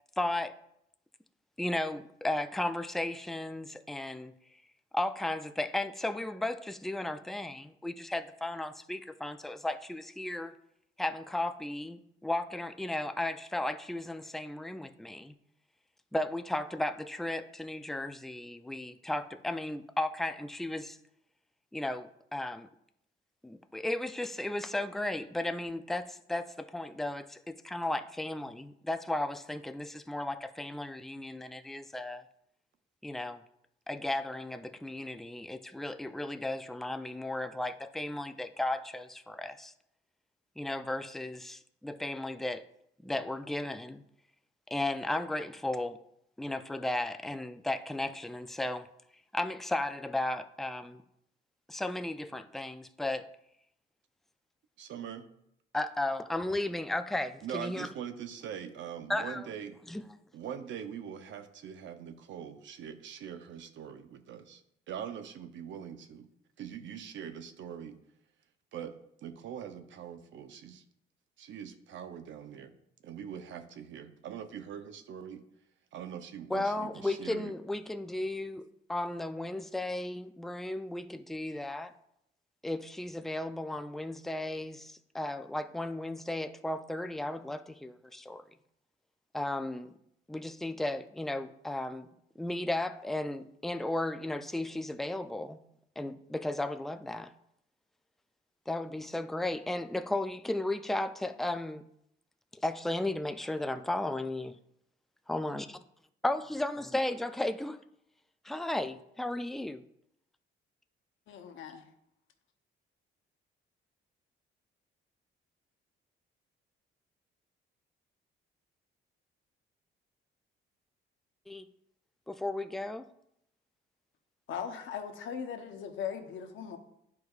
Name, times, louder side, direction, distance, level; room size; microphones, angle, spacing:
voice 1, 0.2-0.6 1.6-4.3 4.9-10.5 11.0-15.3 16.1-21.0 21.7-22.7 23.4-32.2 33.0-33.4 33.9-39.7 40.6-42.7 43.0-44.0 44.7-46.0 46.4-48.9 49.3-51.0 51.7-53.3 55.7-57.9 59.1-59.5 59.9-60.0 76.5-81.9 82.6-88.4 89.3-89.9 90.3-92.1 92.4-95.6 96.0-97.3 98.7-101.8 102.5-104.6 105.3-105.7 106.2-107.8 108.4-109.8 121.5-121.7 122.3-123.1, left 1 dB, ahead, 0.3 m, -35 dB
voice 2, 54.8-55.2 57.4-59.8 60.3-64.6 64.9-66.3 66.6-68.0 68.7-69.0 69.2-70.8 71.4-72.8 73.0-75.5 75.9-77.5, right 8 dB, 70° right, 0.7 m, -42 dB
voice 3, 111.3-111.8 124.5-126.8, left 7 dB, 80° left, 0.9 m, -39 dB
10.5 x 4.7 x 2.4 m
cardioid pair, 90°, 20 cm